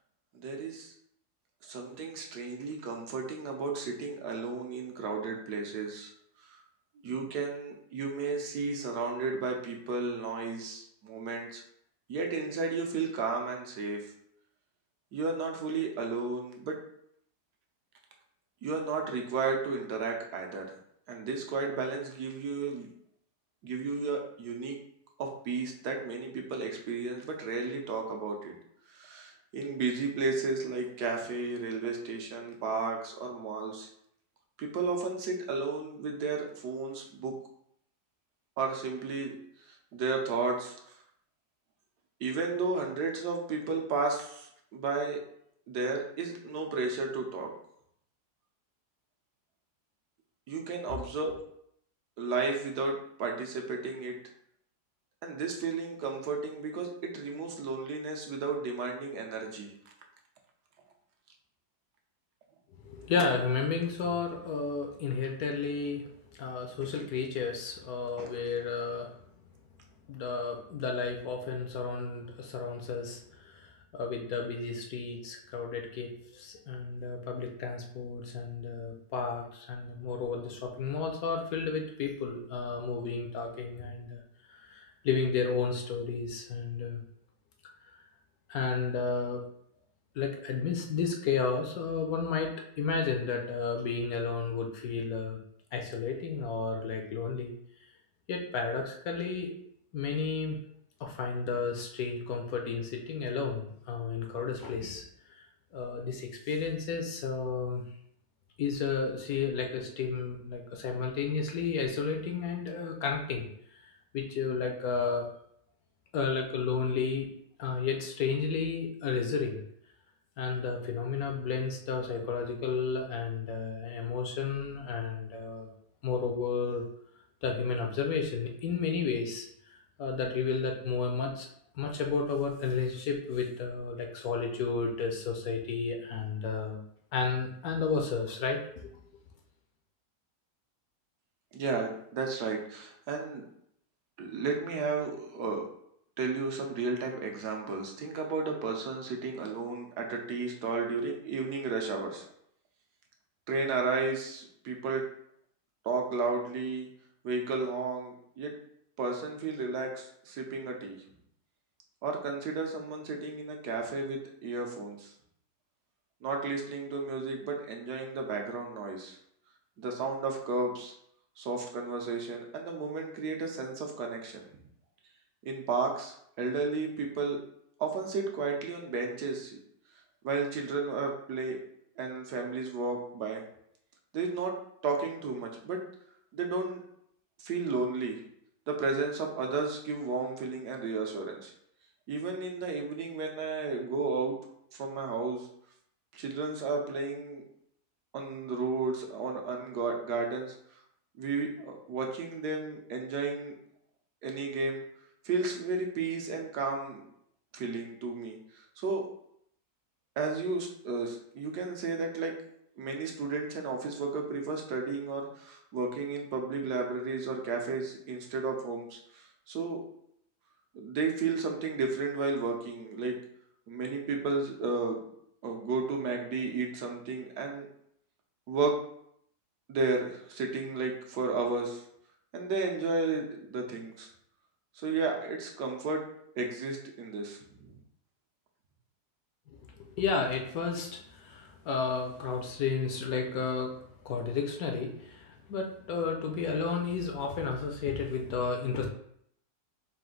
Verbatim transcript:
There is something strangely comforting about sitting alone in crowded places. You can you may see surrounded by people, noise, moments, yet inside you feel calm and safe. You are not fully alone, but you are not required to interact either. And this quiet balance give you give you a unique of peace that many people experience but rarely talk about it. In busy places like cafe, railway station, parks, or malls, people often sit alone with their phones, book, or simply their thoughts. Even though hundreds of people pass by, there is no pressure to talk. You can observe life without participating it, and this feeling comforting because it removes loneliness without demanding energy. Yeah, human beings are uh, inherently uh, social creatures, uh, where uh, the the life often surround surrounds us uh, with the busy streets, crowded cafes, and uh, public transports and uh, parks, and moreover, the shopping malls are filled with people uh, moving, talking, and uh, living their own stories. And uh, and uh, like amidst this chaos, uh, one might imagine that uh, being alone would feel uh, isolating or like lonely. Yet paradoxically, many uh, find the strange comfort in sitting alone uh, in crowded place. Uh, this experiences um is a see like a steam like simultaneously isolating and uh, connecting, which uh, like uh, uh, like a lonely uh, yet strangely uh, reassuring. And the phenomena blends the psychological and uh, emotion and uh, moreover the human observation in many ways uh, that reveal that more much much about our relationship with uh, like solitude, uh, society, and uh, and and ourselves, right? Yeah, that's right. And let me have uh, tell you some real time examples. Think about a person sitting alone at a tea stall during evening rush hours. Train arrives, people talk loudly, vehicle honk, yet person feel relaxed sipping a tea. Or consider someone sitting in a cafe with earphones, not listening to music but enjoying the background noise. The sound of cups, soft conversation, and the moment create a sense of connection. In parks, elderly people often sit quietly on benches while children are play and families walk by. They is not talking too much, but they don't feel lonely. The presence of others give warm feeling and reassurance. Even in the evening when I go out from my house, children are playing on the roads, on, on gar- gardens. We watching them enjoying any game feels very peace and calm feeling to me. So as you uh, you can say that like many students and office worker prefer studying or working in public libraries or cafes instead of homes, so they feel something different while working. Like many people uh, uh, go to macd, eat something and work there sitting like for hours, and they enjoy the things. So yeah, its comfort exists in this. Yeah, at first, uh, crowd seems like a contradictory, but uh, to be alone is often associated with the intro-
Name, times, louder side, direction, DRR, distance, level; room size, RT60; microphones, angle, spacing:
voice 1, 0.3-0.9 1.6-6.1 6.5-6.6 7.0-11.6 12.1-14.0 15.1-16.9 18.6-20.8 21.1-22.9 23.6-24.8 25.2-28.6 28.9-33.9 34.6-37.4 38.6-39.4 39.9-41.0 42.2-45.2 45.7-47.5 50.5-51.3 52.2-54.2 55.2-59.7 68.2-68.4 141.5-143.4 144.2-145.7 146.2-152.3 153.5-155.0 155.8-156.9 157.2-158.5 159.0-161.0 162.0-165.1 166.2-169.2 169.8-170.9 171.4-174.5 175.4-177.4 177.8-179.6 180.2-181.6 182.0-183.4 184.1-184.6 184.8-185.8 186.3-186.8 187.4-188.2 188.7-191.5 192.1-194.4 194.7-195.5 196.1-197.4 198.1-200.6 201.2-203.5 204.2-204.8 205.2-207.0 207.5-209.1 210.2-212.4 212.8-219.8 220.7-223.2 223.7-225.1 225.4-227.7 228.5-228.9 229.7-231.8 232.3-234.1 234.7-236.1 236.3-237.7, right 4 dB, 75° right, 2 dB, 1.3 m, -33 dB
voice 2, 62.8-66.1 66.3-69.1 70.1-84.2 84.5-87.0 88.5-89.4 90.2-95.4 95.7-97.5 98.3-99.5 99.9-100.6 101.0-105.0 105.7-107.8 108.6-113.5 113.8-115.3 116.1-117.3 117.6-119.6 120.4-125.7 126.0-126.8 127.4-131.5 131.8-136.8 137.1-138.9 239.9-243.7 244.0-248.9, left 5 dB, 70° left, 2 dB, 1.0 m, -32 dB
4.2 x 2.5 x 3.7 m, 0.68 s
omnidirectional pair, 1.8 m